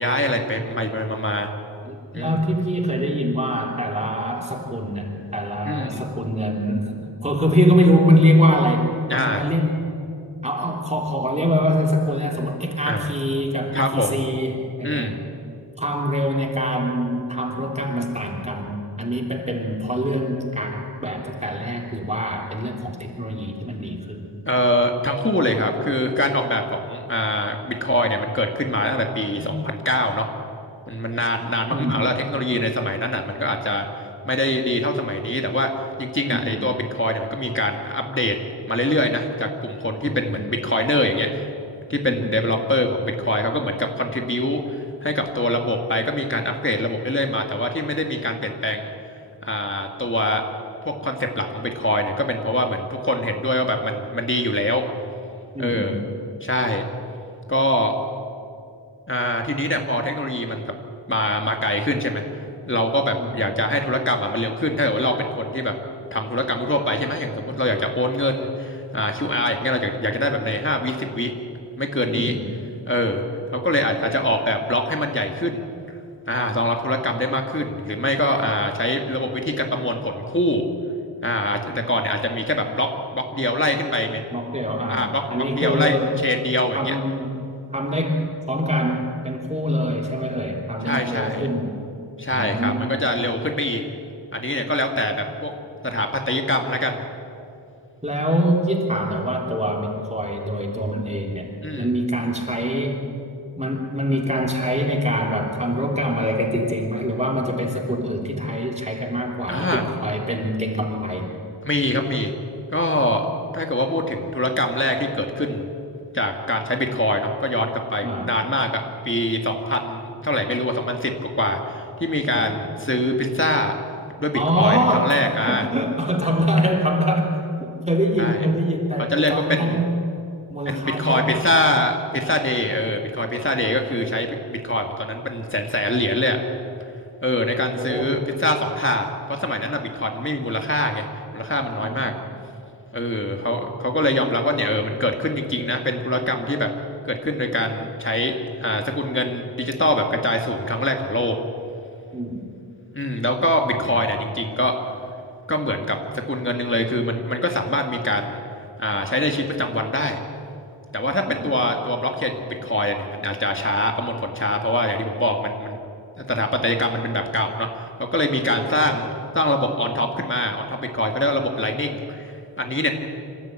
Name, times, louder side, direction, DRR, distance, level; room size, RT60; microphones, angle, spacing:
voice 1, 0.0-1.5 2.1-2.4 5.6-6.0 9.1-9.5 12.8-13.0 13.7-14.2 14.8-15.2 24.5-30.3 30.9-33.9 34.2-35.7 36.0-38.4 38.7-41.5 41.9-48.9 49.4-50.4 50.8-54.9 55.6-56.0 56.4-56.8 57.5-58.0 59.1-60.7 61.1-62.2 62.7-65.7 66.1-71.3 71.8-72.3 72.9-73.2 73.5-75.6 76.3-80.6 81.2-82.9 83.1-84.2 84.9-85.9 86.2-87.0 90.9-91.5 92.2-93.8 94.3-95.5 95.8-97.0 101.6-101.9 109.5-109.9 111.6-112.3 112.7-113.3 113.5-115.7 116.1-123.7 124.2-125.7 128.2-128.5 129.1-129.8 130.6-136.4 137.2-141.0 141.3-142.1 142.9-146.7 147.0-151.4 152.9-154.7 155.5-158.4 158.8-160.2 160.9-165.8 166.2-169.0 169.3-172.9, left 1 dB, 25° left, 4 dB, 2.1 m, -23 dB
voice 2, 1.8-8.8 9.1-9.7 10.4-15.1 15.8-24.2 29.3-29.6 31.7-31.9 36.3-36.6 40.1-40.4 42.0-42.3 55.5-56.0 63.2-63.4 72.1-72.5 84.3-85.0 85.3-86.1 86.7-87.3 87.7-88.2 88.5-91.7 92.3-92.9 98.0-101.5 101.8-103.0 103.6-111.3 118.0-118.3 122.3-122.5 124.3-130.0 130.5-131.4 137.6-138.1 141.8-142.2 152.1-152.4 153.7-153.8 161.3-161.5 168.6-168.9, equal, 15° right, 1 dB, 3.3 m, -24 dB
26.5 x 13.0 x 9.1 m, 2.5 s
wide cardioid pair, 60°, 44 cm